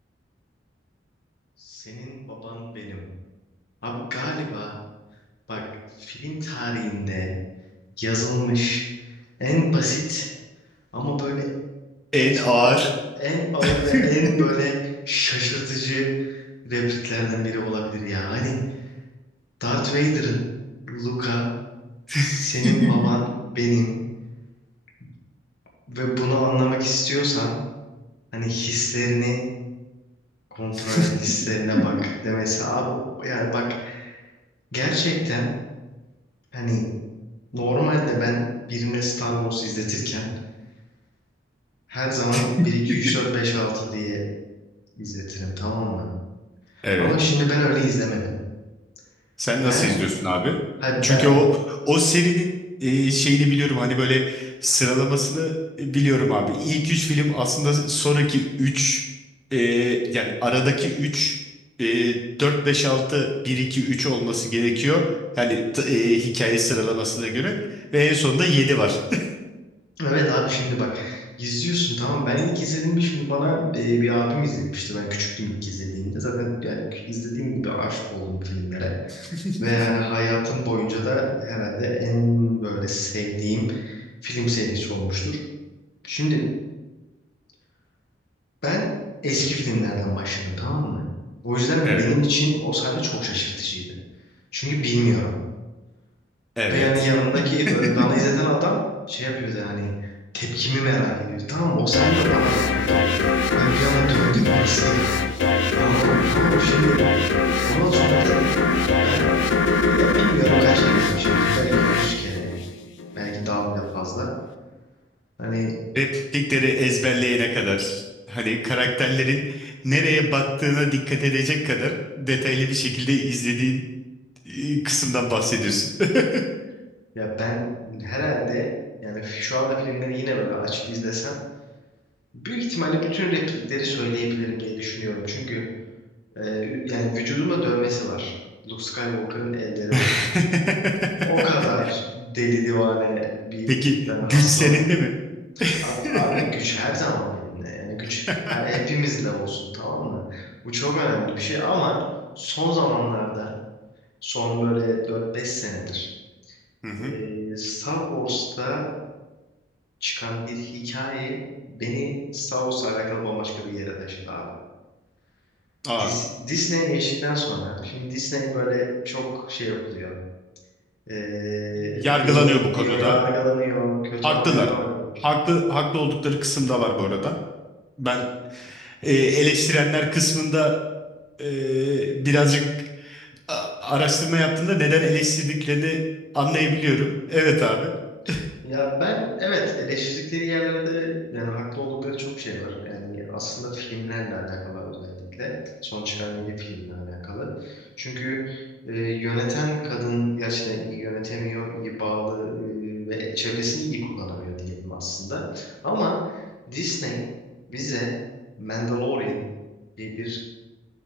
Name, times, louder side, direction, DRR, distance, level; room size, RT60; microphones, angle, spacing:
voice 1, 1.6-3.0 3.8-4.7 5.5-5.6 6.0-7.3 8.0-8.8 9.4-10.3 10.9-11.5 12.1-12.8 13.2-14.7 15.1-18.6 19.6-20.5 20.9-21.5 22.2-23.2 23.6-24.0 25.9-27.6 28.3-29.4 30.5-34.2 34.7-35.5 36.5-36.9 37.5-40.3 41.9-44.2 45.0-46.1 46.8-48.3 49.6-49.9 50.8-51.4 70.0-85.4 86.0-86.4 88.6-88.9 89.2-91.0 91.4-93.8 94.5-95.3 96.7-98.8 99.1-105.1 105.8-109.3 109.9-112.5 113.2-114.3 115.4-115.7 127.2-128.7 129.0-131.3 132.3-135.6 136.4-138.4 138.6-140.1 141.3-143.7 144.1-144.8 145.8-152.0 152.4-153.5 154.2-156.1 157.0-158.9 160.0-161.4 161.7-164.4 166.0-170.1 171.1-175.1 188.6-195.5 195.8-207.2 207.7-208.1 208.6-209.4 210.0-210.4, equal, 60° left, -1 dB, 1.9 m, -25 dB
voice 2, 12.1-12.9 13.6-14.1 22.1-22.9 30.7-31.1 31.7-32.0 42.3-42.4 42.9-43.1 46.8-47.1 49.4-50.6 51.0-52.5 52.8-59.0 59.5-61.4 61.8-69.3 79.3-79.8 91.8-92.1 96.6-96.9 97.3-98.1 104.1-104.4 115.9-123.8 124.5-126.4 139.9-141.1 141.8-141.9 143.7-145.1 145.6-146.4 148.5-148.6 156.8-157.1 165.8-166.1 171.8-173.2 174.2-174.7 175.2-177.3 178.0-180.8 181.4-182.6 183.0-186.0 186.3-187.9 188.3-188.5, left 1 dB, ahead, -1 dB, 0.7 m, -22 dB
sound 1, 101.9-113.2, left 4 dB, 75° left, 0.5 m, -21 dB
7.1 x 7.0 x 3.9 m, 1.1 s
head